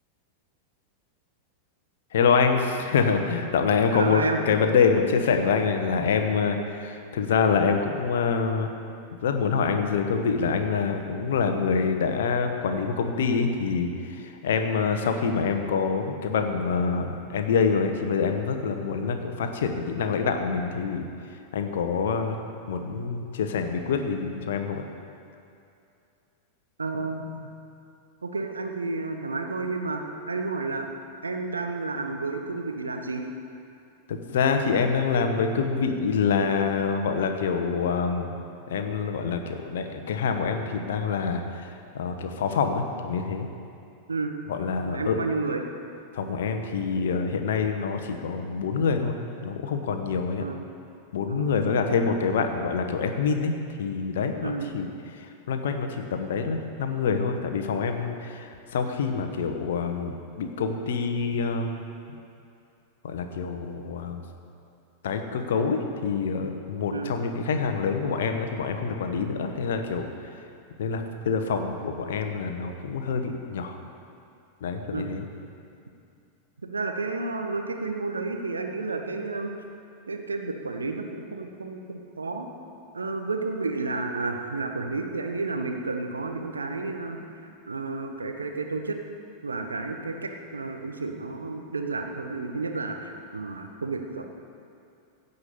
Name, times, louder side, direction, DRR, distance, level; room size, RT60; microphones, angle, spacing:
voice 1, 2.1-8.7 9.2-21.0 21.5-22.4 22.7-24.8 34.1-38.3 38.7-41.7 41.9-43.5 44.5-45.2 46.1-49.2 49.4-50.4 51.1-61.8 63.0-64.2 65.0-70.1 70.8-73.8 74.6-75.2, left 5 dB, 60° left, 5 dB, 1.0 m, -26 dB
voice 2, 3.9-4.4 26.8-27.5 28.2-30.9 31.2-33.2 44.1-44.3 44.8-45.6 50.4-50.6 51.3-52.0 54.4-54.7 66.9-67.1 74.9-75.1 76.6-79.6 80.1-82.5 82.9-87.2 87.6-89.0 89.4-94.2, right 3 dB, 75° right, 4 dB, 1.0 m, -31 dB
16.0 x 5.5 x 6.9 m, 2.6 s
figure-of-eight pair, 90°, 0 cm